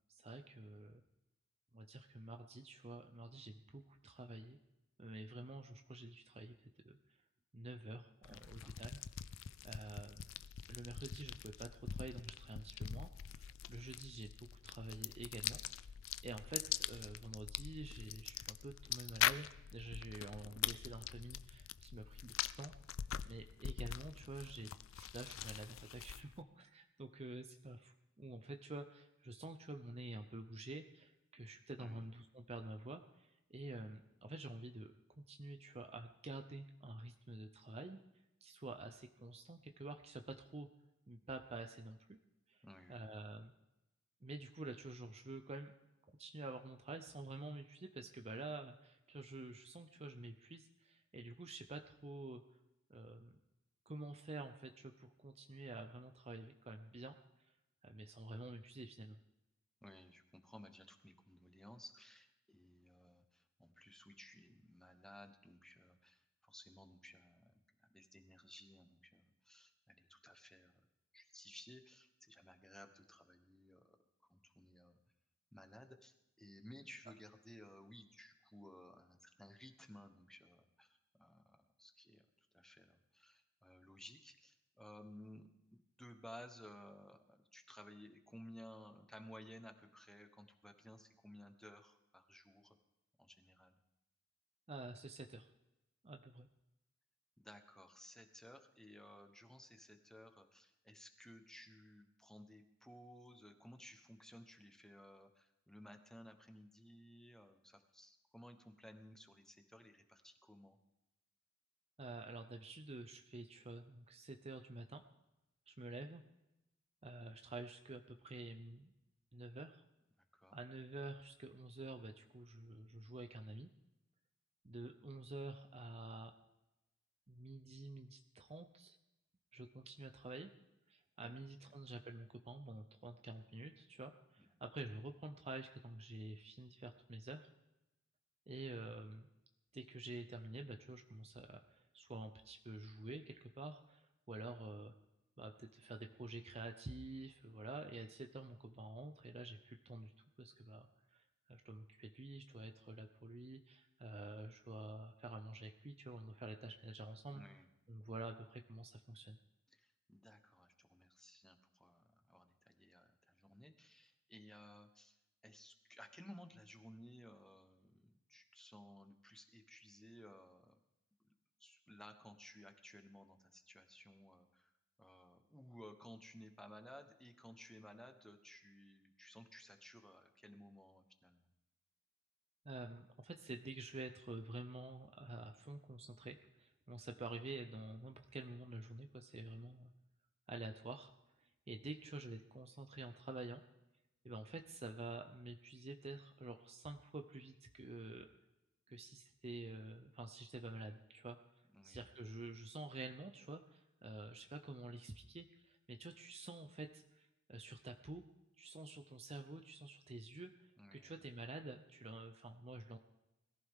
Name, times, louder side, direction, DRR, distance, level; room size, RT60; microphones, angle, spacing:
voice 1, 0.1-1.0 1.7-4.6 5.0-7.0 7.5-9.0 9.6-10.3 10.7-15.9 16.2-22.7 23.2-24.7 24.9-38.0 38.4-40.7 41.1-42.2 42.5-42.6 42.9-43.5 44.2-45.7 46.2-52.4 52.9-53.4 53.9-57.2 57.4-57.5 57.8-59.2 94.7-95.5 96.0-96.5 112.0-115.0 115.7-116.2 117.0-118.9 119.3-119.8 120.5-123.7 124.6-126.3 127.3-129.0 129.5-130.5 130.9-137.5 138.5-139.3 139.7-144.9 145.4-150.1 150.4-157.4 157.9-159.4 182.6-189.9 190.5-191.1 191.4-193.6 194.2-198.3 198.9-208.2 208.6-213.0, right 2 dB, 30° right, 6 dB, 0.7 m, -50 dB
sound 1, 8.2-26.4, left 10 dB, 85° left, 0.4 m, -44 dB
voice 2, 8.3-8.8 31.8-32.1 42.6-43.0 59.8-67.5 67.8-70.8 71.1-74.0 74.3-75.0 75.5-92.8 93.2-93.8 97.4-110.8 120.3-120.6 131.2-131.3 131.6-131.7 134.4-134.5 157.3-157.7 159.7-165.2 165.4-170.8 171.2-171.3 171.6-174.7 175.0-181.5 201.7-202.0 210.8-211.2, left 1 dB, 5° left, 6 dB, 1.1 m, -58 dB
21.0 x 14.5 x 3.7 m, 0.89 s
head